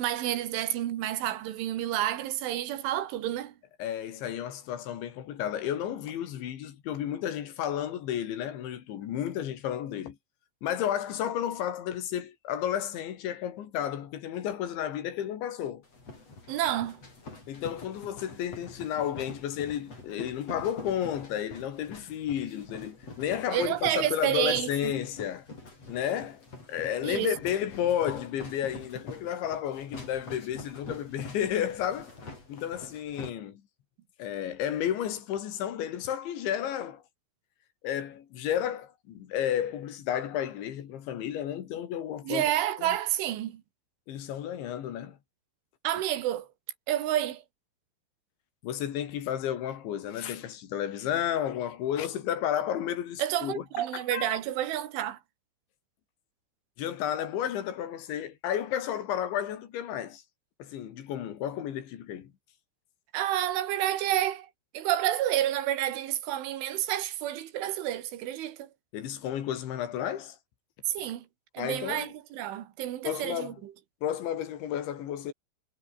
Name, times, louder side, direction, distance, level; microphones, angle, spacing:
voice 1, 0.0-3.5 16.5-17.0 23.5-24.9 27.0-27.4 42.3-43.6 45.8-46.5 46.9-47.4 53.2-55.2 63.1-64.5 64.7-68.7 70.9-71.3 71.5-73.7, right 12 dB, 90° right, 4.4 m, -29 dB
voice 2, 3.8-10.2 10.6-15.8 17.5-25.5 25.9-32.1 32.5-33.6 34.2-37.0 37.8-42.5 42.8-43.0 44.1-45.2 48.6-53.7 53.9-54.4 56.8-60.2 60.6-62.3 68.9-70.4 71.6-72.1 73.0-73.6 74.0-75.3, left 10 dB, 75° left, 4.7 m, -32 dB
sound 1, 15.8-33.3, left 3 dB, 35° left, 8.8 m, -45 dB
omnidirectional pair, 5.4 m